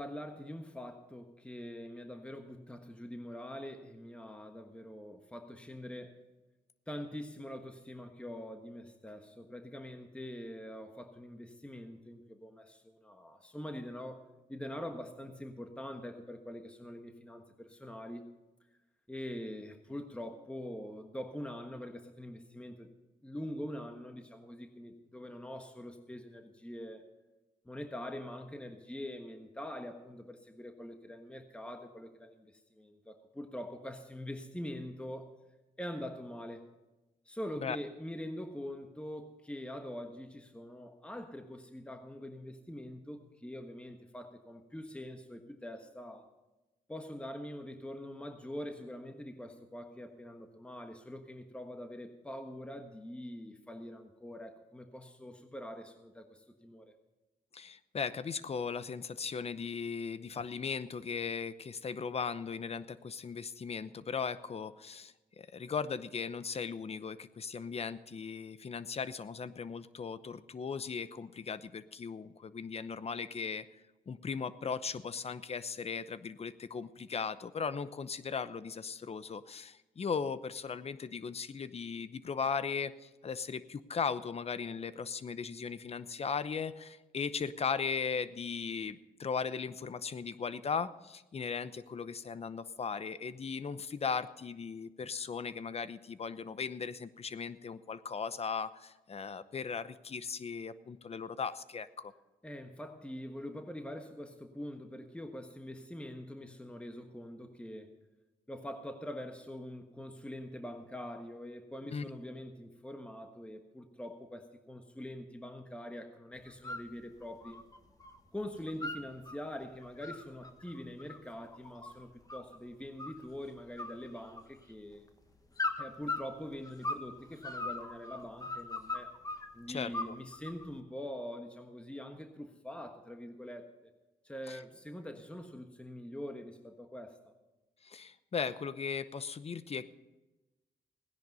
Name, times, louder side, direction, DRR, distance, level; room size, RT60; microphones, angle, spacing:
voice 1, 0.0-6.2 6.9-14.2 14.5-18.2 19.1-22.9 23.2-27.0 27.6-35.3 35.8-36.6 37.2-46.3 46.9-56.9 102.4-107.9 108.5-117.6 118.3-125.1 125.8-129.1 129.5-133.7 134.2-137.2, left 1 dB, 5° left, 5 dB, 1.4 m, -44 dB
voice 2, 57.5-73.6 74.1-102.1 111.9-112.1 129.7-130.1 134.5-134.6 137.8-139.8, left 5 dB, 45° left, 15 dB, 0.8 m, -38 dB
sound 1, 116.5-116.9 117.2-118.2 118.4-119.4 119.8-122.6 123.0-123.5 123.8-124.7 125.6-127.1 127.4-129.5 129.9-130.7, left 2 dB, 25° left, 1.5 m, -39 dB
17.0 x 10.5 x 5.4 m, 1.1 s
cardioid pair, 70°, 15 cm